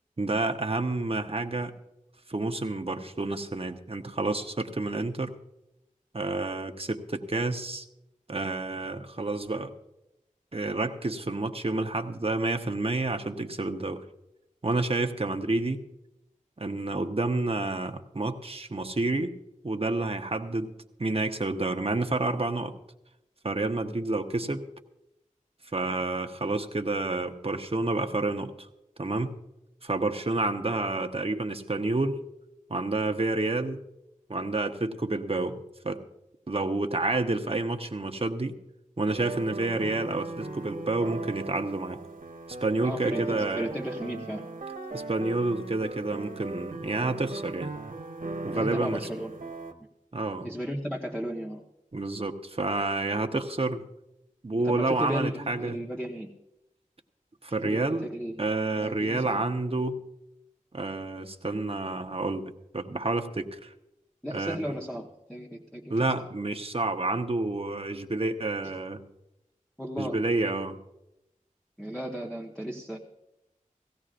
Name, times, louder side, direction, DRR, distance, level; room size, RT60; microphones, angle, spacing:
voice 1, 0.2-1.7 2.3-5.3 6.1-7.9 8.3-9.7 10.5-14.0 14.6-15.8 16.6-19.3 19.6-20.7 21.0-22.7 23.4-24.7 25.7-28.5 29.0-29.3 29.8-32.2 32.7-33.8 34.3-36.0 36.5-38.6 39.0-42.0 42.6-43.7 44.9-47.7 48.4-49.1 50.1-50.5 51.9-53.8 54.4-55.8 57.4-58.1 58.4-60.0 60.7-63.7 64.3-64.7 65.9-69.0 70.0-70.8, right 2 dB, 45° right, 5 dB, 0.9 m, -29 dB
sound 1, 39.1-49.7, right 2 dB, 85° right, 1.1 m, -38 dB
voice 2, 42.8-44.4 48.5-49.4 50.4-51.6 54.6-56.3 57.6-58.4 58.8-59.5 64.2-65.9 68.6-68.7 69.8-70.2 71.8-73.0, equal, 5° left, -1 dB, 1.2 m, -35 dB
18.0 x 15.5 x 2.5 m, 0.88 s
wide cardioid pair, 50°, 14 cm